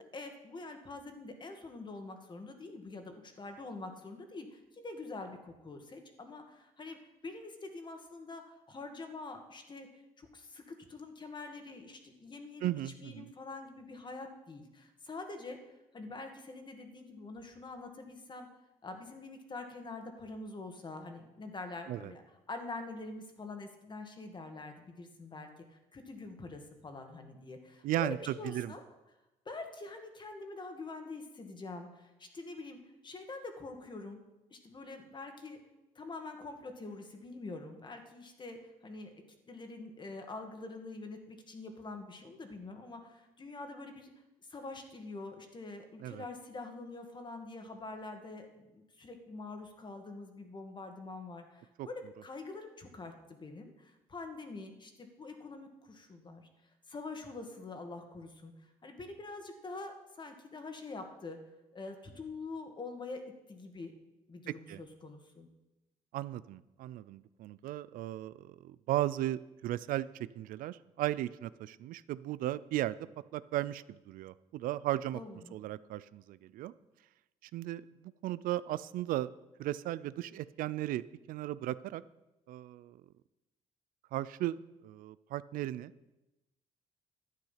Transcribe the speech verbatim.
Evet, bu yelpazenin de en sonunda olmak zorunda değil bu ya da uçlarda olmak zorunda değil. Yine güzel bir koku seç ama, hani, benim istediğim aslında harcama, işte, çok sıkı tutalım kemerleri, işte, Hı yemeyelim, hı, hı içmeyelim hı. falan gibi bir hayat değil. Sadece, hani, belki senin de dediğin gibi ona şunu anlatabilsem, aaa, bizim bir miktar kenarda paramız olsa, hani, ne derler, Evet. böyle, anneannelerimiz falan eskiden şey derlerdi bilirsin belki, "Kötü gün parası." falan, hani, diye. Yani, Böyle bir şey tabii olsa bilirim. belki, hani, kendimi daha güvende hissedeceğim. İşte, ne bileyim, şeyden de korkuyorum, işte, böyle, belki tamamen komplo teorisi bilmiyorum. Belki, işte, hani, eee, kitlelerin, eee, algılarını yönetmek için yapılan bir şey, onu da bilmiyorum ama dünyada böyle bir savaş geliyor, işte, Evet. ülkeler silahlanıyor falan diye haberlerde, ımm, sürekli maruz kaldığımız bir bombardıman var. E, Böyle çok doğru. kaygılarım çok arttı benim. Pandemi, işte, bu ekonomik koşullar, savaş olasılığı Allah korusun. Hani, beni birazcık daha sanki daha şey yaptı, eee, tutumlu olmaya itti gibi bir durum Peki. söz konusu. Anladım, anladım bu konuda. Aaa, bazı küresel çekinceler aile içine taşınmış ve bu da bir yerde patlak vermiş gibi duruyor. Bu da harcama konusu O! olarak karşımıza geliyor. Şimdi bu konuda aslında küresel ve dış etkenleri bir kenara bırakarak, aaa, karşı, ııı, partnerini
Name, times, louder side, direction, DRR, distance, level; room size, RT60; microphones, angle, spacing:
voice 1, 0.0-18.5 18.8-28.8 29.5-34.2 34.5-35.6 36.0-39.1 39.5-44.1 44.5-56.5 56.9-61.4 61.7-63.2 63.5-63.9 64.3-65.5 75.1-75.6, left 3 dB, 30° left, 5 dB, 2.1 m, -45 dB
voice 2, 12.6-13.3 21.9-22.1 27.8-28.2 28.4-28.7 46.0-46.2 51.8-51.9 64.5-64.8 66.1-70.1 70.4-73.0 73.3-75.2 75.5-76.7 77.5-79.3 79.6-82.0 82.5-83.0 84.1-84.6 84.8-85.9, right 14 dB, 75° right, 17 dB, 0.5 m, -36 dB
12.0 x 9.1 x 5.7 m, 1.0 s
cardioid pair, 90°, 14 cm